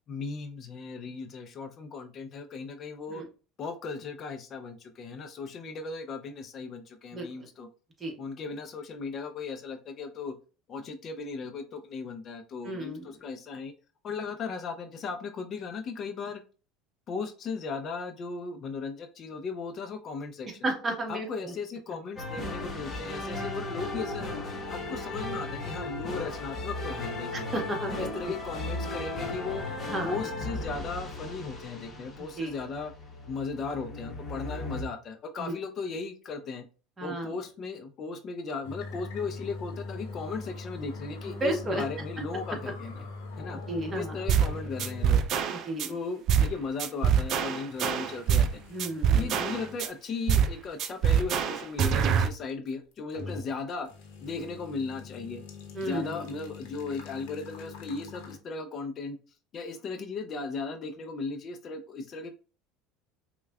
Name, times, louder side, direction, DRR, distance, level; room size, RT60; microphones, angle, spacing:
voice 1, 0.1-3.2 3.6-7.7 8.2-10.3 10.7-13.7 14.0-16.4 17.1-20.7 21.1-24.3 24.7-27.5 28.0-29.6 30.0-32.9 33.3-36.6 37.0-43.1 43.4-43.6 44.0-45.2 45.9-48.6 49.1-53.9 54.2-55.4 55.8-59.2 59.5-62.3, left 4 dB, 40° left, 6 dB, 0.5 m, -37 dB
voice 2, 7.1-7.5 8.0-8.1 12.6-13.1 20.6-21.5 27.3-28.1 29.9-30.1 32.4-32.5 35.4-35.5 37.0-37.3 41.3-41.8 43.7-44.1 45.6-46.0 48.7-49.3 55.7-56.3, right 1 dB, 25° right, 1 dB, 1.2 m, -32 dB
sound 1, 22.2-34.8, left 2 dB, 25° left, 1.1 m, -36 dB
sound 2, 38.6-45.3 45.7-45.8 46.5-46.6 47.7-49.8 50.3-50.4 52.5-53.5 53.8-58.4, left 3 dB, 80° left, 1.0 m, -42 dB
sound 3, 44.3-44.5 44.8-45.9 46.3-46.5 46.8-48.5 48.8-49.9 50.3-50.5 50.8-52.3, right 8 dB, 50° right, 0.4 m, -24 dB
5.3 x 2.3 x 2.3 m, 0.35 s
supercardioid pair, 110°, 0 cm